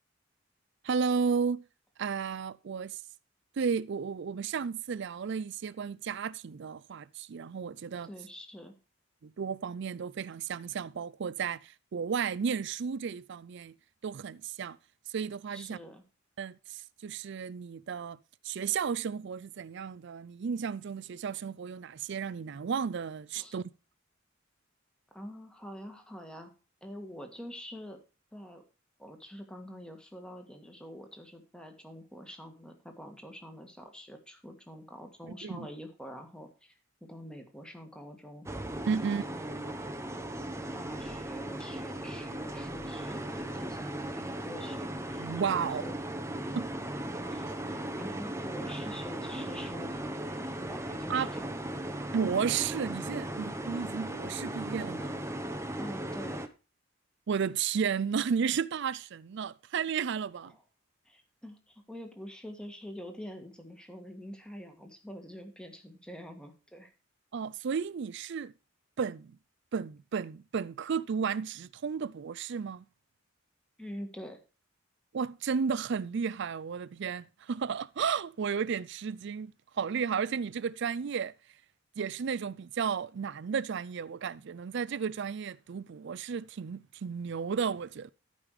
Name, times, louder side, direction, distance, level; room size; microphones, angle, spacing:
voice 1, 0.8-1.6 2.0-3.0 3.6-8.1 9.2-13.7 14.0-14.8 15.1-15.8 16.4-18.2 18.4-23.7 35.4-35.7 38.8-39.3 45.2-45.8 46.5-46.7 51.1-51.3 52.1-55.2 57.3-60.5 67.3-68.5 69.0-69.4 69.7-72.8 75.1-81.3 82.0-88.1, right 6 dB, 60° right, 0.4 m, -33 dB
voice 2, 8.0-8.8 15.5-16.0 23.4-23.6 25.1-26.5 26.8-28.0 28.3-28.6 29.0-36.7 37.0-38.5 38.9-39.8 40.7-44.8 45.1-45.9 47.3-50.4 50.7-51.5 55.8-56.5 60.5-60.6 61.1-66.9 73.8-74.4, equal, 5° left, 1.8 m, -46 dB
sound 1, 38.4-56.5, right 1 dB, 15° right, 0.8 m, -37 dB
13.5 x 5.4 x 4.8 m
head